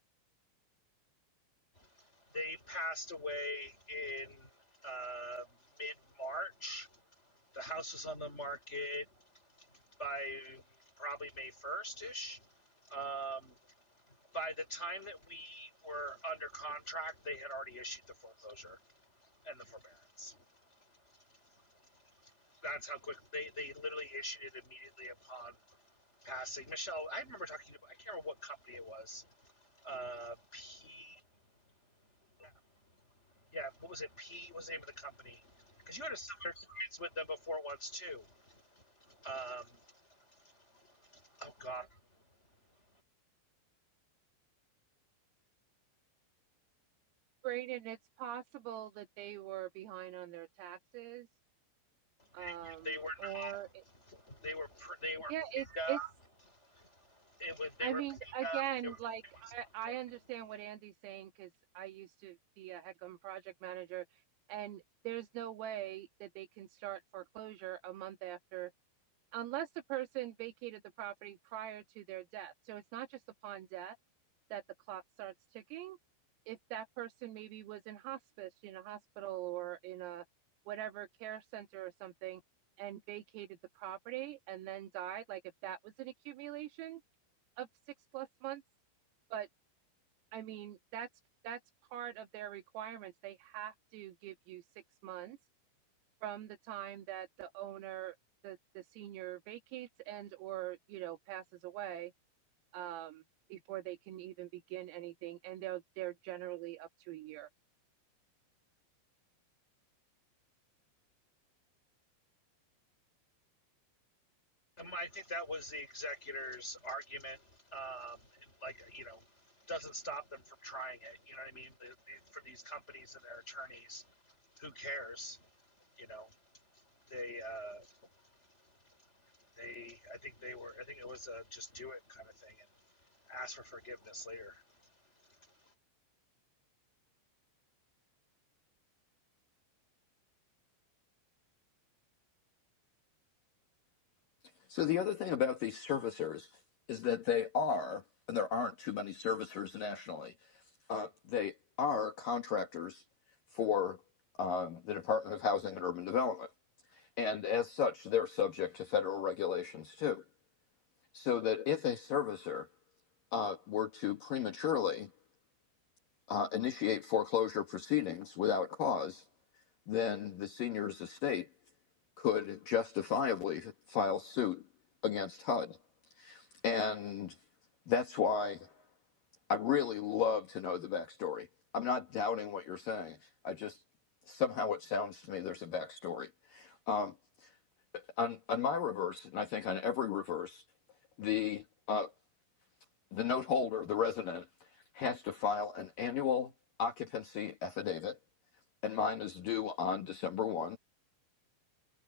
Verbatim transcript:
They passed away in uh, mid-March. The house was on the market by probably May first-ish. Um, by the time that we were under contract, they had already issued the foreclosure and the forbearance. That's how quick they, they literally issued it immediately upon passing. Michelle, I remember talking to, I can't remember what company it was. Uh, P, yeah, yeah, what was it? P, what was the name of the company? Because you had a similar experience with them before once too. Um, oh God. Braden, it's possible that they were behind on their taxes. Um, they were not. Or it, they were. They were. Yeah, it's. Uh, it's it was, I mean, again, were, like I, I understand what Andy's saying because I used to be a HECM project manager, and there's no way that they can start foreclosure a month after, unless the person vacated the property prior to their death. So it's not just upon death that the clock starts ticking. If that person maybe was in hospice, in a hospital or in a whatever care center or something and vacated the property and then died, like if that was an accumulation of six plus months. But I mean, that's that's part of their requirements. They have to give you six months from the time that the owner, the, the senior vacates and or, you know, passes away. Um, before they can even begin anything, and they're they're generally up to a year. Um, I think that was the executor's argument. Um, like, you know, doesn't stop them from trying it. You know what I mean? The, the, for these companies and their attorneys, who cares? You know, they uh, they. I think they were. I think it was a just do it kind of thing. And, ask for forgiveness later. So the other thing about these servicers is that they are, and there aren't too many servicers nationally, uh, they are contractors for um, the Department of Housing and Urban Development. And as such, they're subject to federal regulations too. So that if a servicer uh, were to prematurely uh, initiate foreclosure proceedings without cause, then the senior's estate could justifiably file suit against H U D. And that's why I really love to know the backstory. I'm not doubting what you're saying. I just, somehow it sounds to me there's a backstory. Um, on, on my reverse, and I think on every reverse, the uh, the note holder, the resident, has to file an annual occupancy affidavit, and mine is due on December first.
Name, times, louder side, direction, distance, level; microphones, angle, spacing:
voice 1, 1.7-31.1 32.4-32.5 33.5-41.9 52.3-53.6 54.1-56.1 56.5-59.0 59.9-60.0 114.8-135.7, equal, 15° left, 3.6 m, -44 dB
voice 2, 47.4-51.3 52.3-52.9 53.2-53.8 55.3-56.0 57.8-64.1 64.5-68.7 69.3-74.0 74.5-74.6 74.9-76.0 76.5-80.2 80.7-82.4 82.8-87.0 87.6-87.7 88.1-88.6 89.3-89.5 90.3-91.1 91.4-91.6 91.9-94.6 95.0-95.4 96.2-98.2 98.4-102.1 102.7-103.2 103.5-107.5, right 13 dB, 90° right, 4.8 m, -43 dB
voice 3, 144.7-146.5 146.9-148.0 148.3-150.3 150.9-153.0 153.5-154.0 154.4-156.5 157.2-160.2 161.1-162.7 163.3-165.1 166.3-169.2 169.9-171.5 172.2-174.6 175.0-175.8 176.2-177.3 177.9-178.7 179.5-181.5 181.7-183.2 183.4-183.8 184.3-187.1 187.9-190.6 191.2-192.1 193.1-194.5 194.9-196.5 196.8-198.2 198.8-200.8, left 7 dB, 65° left, 2.4 m, -33 dB
omnidirectional pair, 5.8 m